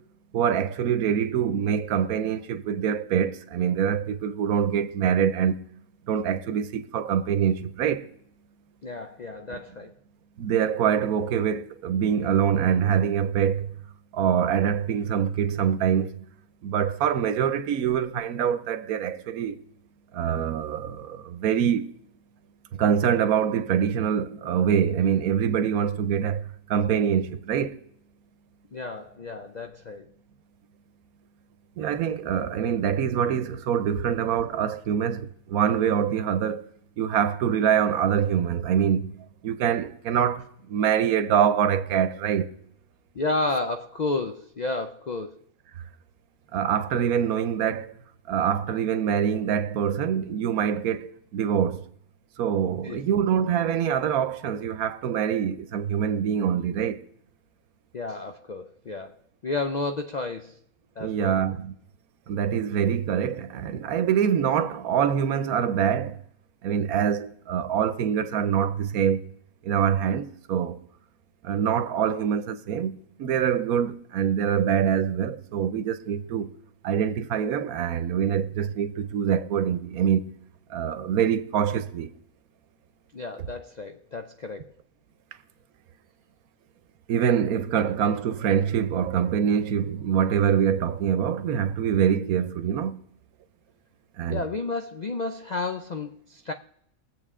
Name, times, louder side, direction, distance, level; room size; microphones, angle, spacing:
voice 1, 0.3-5.6 6.1-8.1 10.4-13.7 14.1-16.2 16.6-19.6 20.1-21.9 22.8-27.8 31.8-36.7 37.0-39.2 39.4-42.5 46.5-48.0 48.3-51.8 52.4-57.0 61.0-61.7 62.3-66.2 66.6-69.2 69.6-70.8 71.4-76.5 76.8-80.3 80.7-82.1 87.1-93.0 94.2-94.4, right 8 dB, 85° right, 1.2 m, -25 dB
voice 2, 8.8-9.9 28.7-30.1 32.6-32.7 43.1-45.4 52.8-53.0 57.9-60.6 61.0-61.4 83.1-84.7 94.3-96.5, left 3 dB, 65° left, 0.4 m, -32 dB
22.0 x 7.9 x 3.6 m
omnidirectional pair, 1.5 m